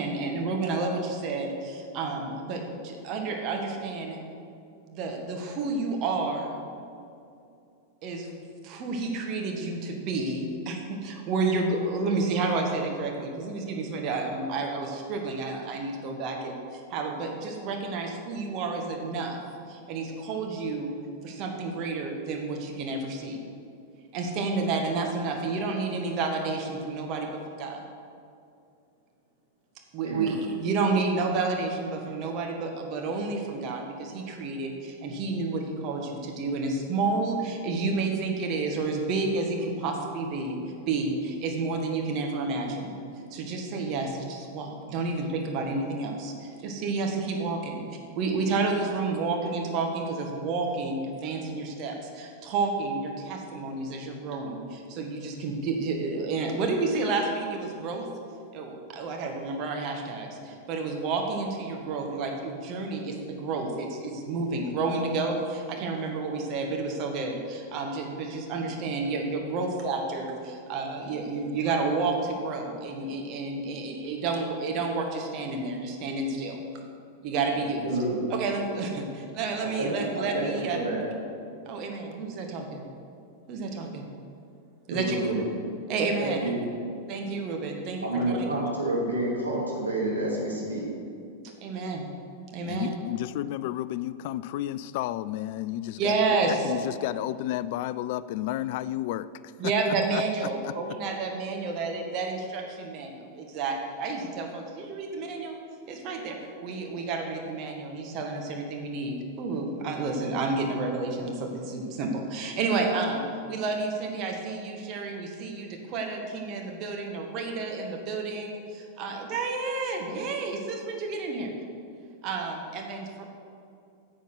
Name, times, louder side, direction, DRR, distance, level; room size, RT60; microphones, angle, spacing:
voice 1, 0.0-4.2 4.9-6.6 8.0-8.3 8.6-19.4 19.7-20.9 21.2-23.4 24.1-27.8 29.9-42.9 43.3-47.8 48.2-58.1 58.5-76.6 77.2-77.9 78.3-80.8 81.6-82.9 83.5-84.1 84.9-85.4 85.9-86.5 87.1-88.4 91.6-92.1 92.5-92.9 96.0-96.6 99.6-105.6 105.9-121.5 122.2-123.3, right 3 dB, 40° right, 2 dB, 1.6 m, -30 dB
voice 2, 30.0-30.4 77.8-78.3 79.6-81.0 84.9-85.4 86.2-86.6 88.0-90.9, right 1 dB, 80° right, -4 dB, 2.7 m, -29 dB
voice 3, 92.7-96.2 96.5-99.3 99.6-100.2 100.6-100.8, left 14 dB, 50° left, 17 dB, 0.3 m, -32 dB
9.6 x 7.3 x 6.1 m, 2.5 s
figure-of-eight pair, 90°, 0 cm